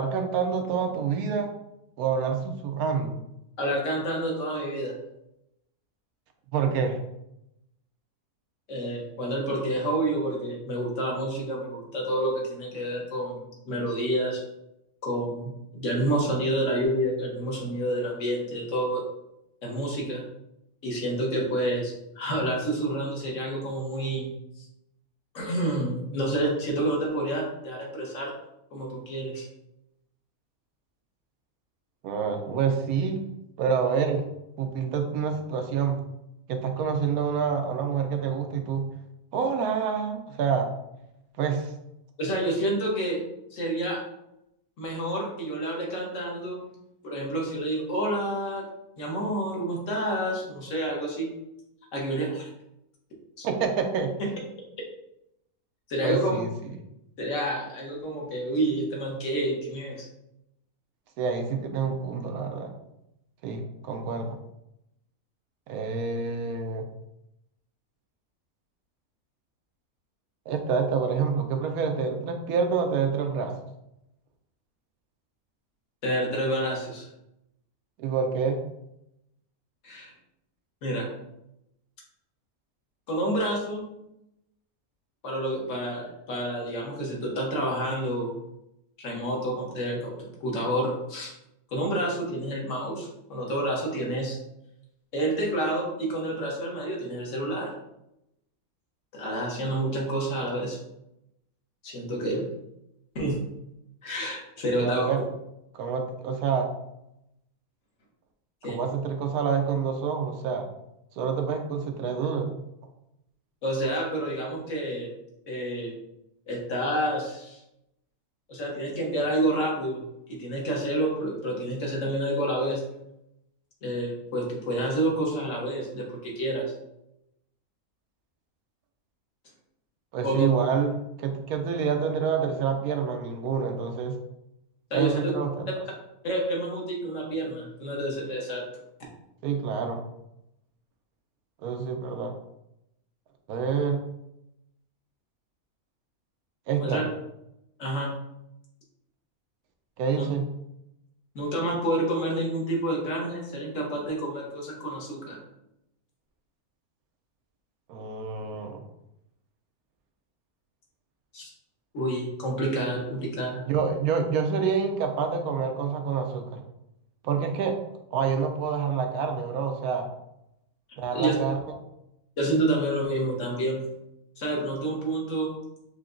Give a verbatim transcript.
cantando toda tu vida o hablar susurrando? Hablar cantando toda mi vida. ¿Por qué? Eh, bueno, el porqué es obvio porque me gusta la música, me gusta todo lo que tiene que ver con melodías, con ya el mismo sonido de la lluvia, el mismo sonido del ambiente, todo es música. Y siento que pues hablar susurrando sería algo como muy, no sé, siento que no te podría dejar expresar como tú quieres. Ah, pues sí, pero a ver, tú píntate una situación que estás conociendo a una, a una mujer que te gusta y tú, hola, o sea, pues, O sea, yo siento que sería mejor que yo le hable cantando. Por ejemplo, si yo le digo, hola, mi amor, ¿cómo estás? No sé, algo así. A que yo le sería algo pues como, sí, sí, sería algo como que, uy, este man, ¿qué? ¿Quién es? sí, ahí sí tienes un punto, la verdad, sí, concuerdo. Eh, esta, esta, por ejemplo, ¿qué prefieres, tener tres piernas o tener tres brazos? Tener tres brazos. ¿Y por qué? Mira, con un brazo, para, lo, para, para digamos que si tú estás trabajando remoto con el computador, con un brazo tienes el mouse, con otro brazo tienes el teclado y con el brazo del medio tienes el celular. Estás haciendo muchas cosas a la vez. Siento que sería Pero a una... ver, ¿cómo, o sea, ¿cómo ¿Qué? haces tres cosas a la vez con dos ojos? O sea, solo te puedes concentrar en una. O sea, pero digamos que eh, estás, o sea, tienes que enviar algo rápido y tienes que hacerlo, pero, pero tienes que hacer también algo a la vez. Eh, pues tú puedes hacer dos cosas a la vez, después que quieras. Pues sí, O, o igual, ¿qué, qué utilidad tendría una tercera pierna? Ninguna. Entonces, sea, yo siento obviamente los tres brazos. que es, es más útil que una pierna, que una tercera, exacto. Sí, claro. Eso sí es verdad. A ver, Otra, esta, ajá. ¿qué Nun- dice? Nunca más poder comer ningún tipo de carne, ser incapaz de comer cosas con azúcar. Mm, Uy, complicada, complicada. yo, yo, yo sería incapaz de comer cosas con azúcar. Porque es que, oh, yo no puedo dejar la carne, bro. O sea, dejar Yo, la carne. yo siento también lo mismo, también. O sea, de pronto un punto.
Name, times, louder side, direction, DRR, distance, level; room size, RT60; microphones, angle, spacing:
voice 1, 0.0-1.5 2.0-3.1 6.5-7.0 32.0-33.2 33.6-34.2 34.6-36.0 36.5-38.9 39.3-40.7 41.4-41.7 53.4-54.1 56.0-56.5 61.2-62.7 63.4-64.4 65.7-66.9 70.5-73.5 78.0-78.6 104.8-105.2 105.7-106.7 108.7-110.7 111.2-112.5 130.1-130.9 131.2-134.2 134.9-135.7 139.4-140.0 141.6-142.3 143.5-144.0 146.7-147.0 150.0-150.5 157.9-158.8 163.7-166.6 167.2-167.8 168.1-170.1 171.0-171.6, right 6 dB, 90° right, 5 dB, 1.1 m, -27 dB
voice 2, 3.6-4.9 8.7-14.4 15.0-19.0 19.6-20.2 20.8-24.7 25.3-28.3 28.7-29.4 42.2-43.2 43.5-44.0 44.8-46.6 47.0-48.6 49.0-51.3 51.9-52.5 53.4-53.5 54.2-54.3 55.9-56.4 57.2-60.1 76.0-77.1 79.8-80.1 80.8-81.1 83.1-84.0 85.2-88.4 89.0-91.3 91.7-94.4 95.1-97.7 99.1-100.8 101.8-102.5 103.1-103.4 104.0-105.1 108.6-108.8 113.6-115.1 115.5-115.9 116.5-117.6 118.5-120.0 120.3-122.8 123.8-126.7 130.2-130.5 134.9-135.3 136.2-138.6 146.8-147.0 147.8-148.2 150.1-150.3 151.3-155.4 161.3-161.5 161.9-163.6 171.1-171.3 172.4-173.8 174.4-175.6, right 1 dB, 60° left, -2 dB, 1.3 m, -29 dB
4.9 x 2.8 x 2.5 m, 0.84 s
omnidirectional pair, 1.5 m